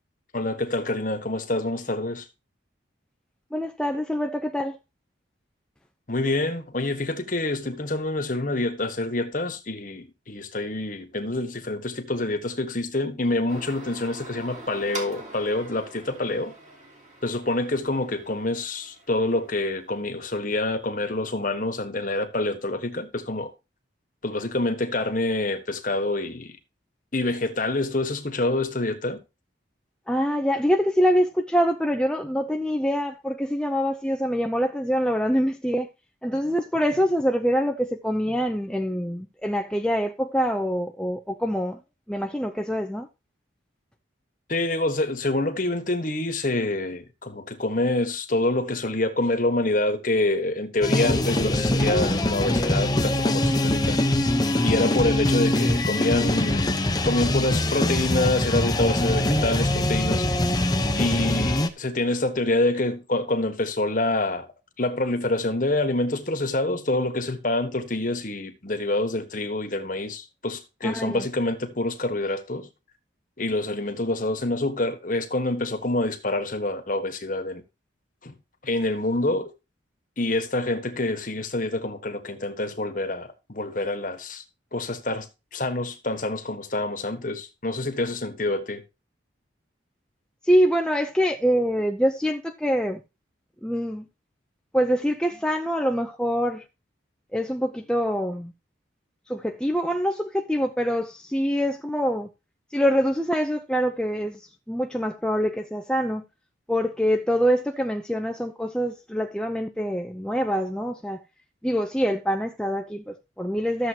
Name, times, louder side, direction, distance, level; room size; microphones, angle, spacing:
voice 1, 0.3-2.3 6.1-16.5 17.2-23.5 24.2-26.6 27.1-29.2 44.5-54.0 54.6-56.8 57.0-60.3 61.0-64.5 64.8-72.7 73.4-77.6 78.2-78.3 78.6-79.5 80.2-84.4 84.7-85.3 85.5-88.8, left 2 dB, 40° left, 1.4 m, -26 dB
voice 2, 3.5-4.8 30.1-35.9 36.2-41.8 42.1-43.1 70.8-71.3 90.4-93.0 93.6-94.1 94.7-96.7 97.3-98.5 99.3-102.3 102.7-106.2 106.7-111.2 111.6-113.9, equal, 5° left, 0.6 m, -25 dB
sound 1, 13.5-20.2, right 2 dB, 40° right, 3.1 m, -43 dB
sound 2, 50.8-61.7, left 1 dB, 20° left, 0.9 m, -23 dB
13.5 x 7.5 x 2.9 m
head